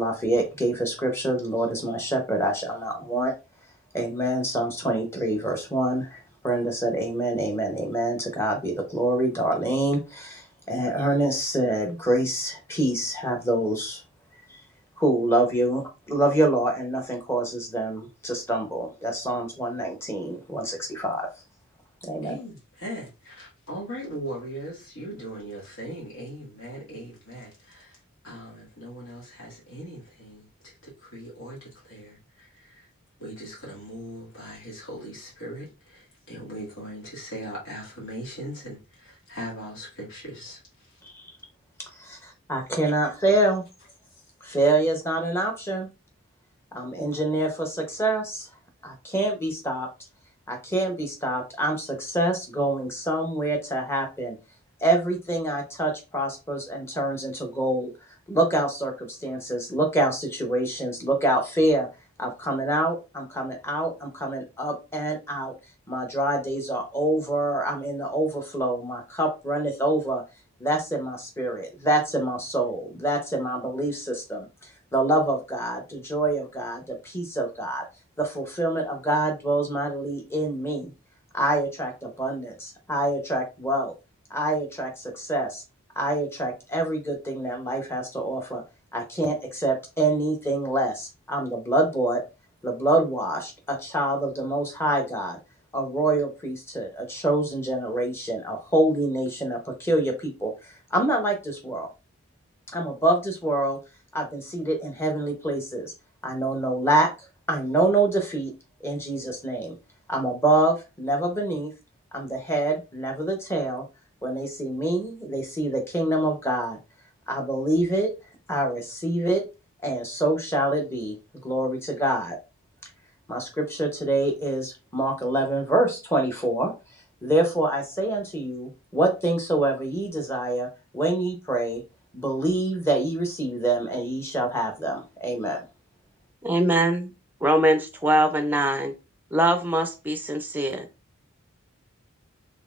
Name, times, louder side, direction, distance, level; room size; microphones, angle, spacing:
voice 1, 0.0-3.3 3.9-6.2 6.4-14.0 14.5-14.6 15.0-21.3 22.0-22.4 41.0-41.3 42.0-43.6 44.4-45.9 46.7-48.5 48.8-49.9 50.5-54.4 54.8-57.9 58.3-61.9 62.2-65.5 65.9-70.2 70.6-74.5 74.9-77.8 78.2-80.9 81.3-83.9 84.3-85.6 86.0-88.6 88.9-92.2 92.6-95.4 95.7-101.9 102.7-103.8 104.1-105.9 106.2-107.1 107.5-108.5 108.8-109.7 110.1-111.7 112.1-113.8 114.2-116.8 117.3-118.1 118.5-119.4 119.8-121.1 121.4-122.4 123.3-126.7 127.2-130.7 130.9-131.8 132.1-135.6, right 1 dB, 10° left, 0.8 m, -26 dB
voice 2, 22.2-28.0 28.2-32.9 33.2-40.6 40.9-41.0, equal, 70° left, 1.8 m, -39 dB
voice 3, 136.4-137.1 137.4-138.9 139.3-140.9, right 1 dB, 10° right, 0.5 m, -22 dB
4.0 x 3.6 x 2.4 m
head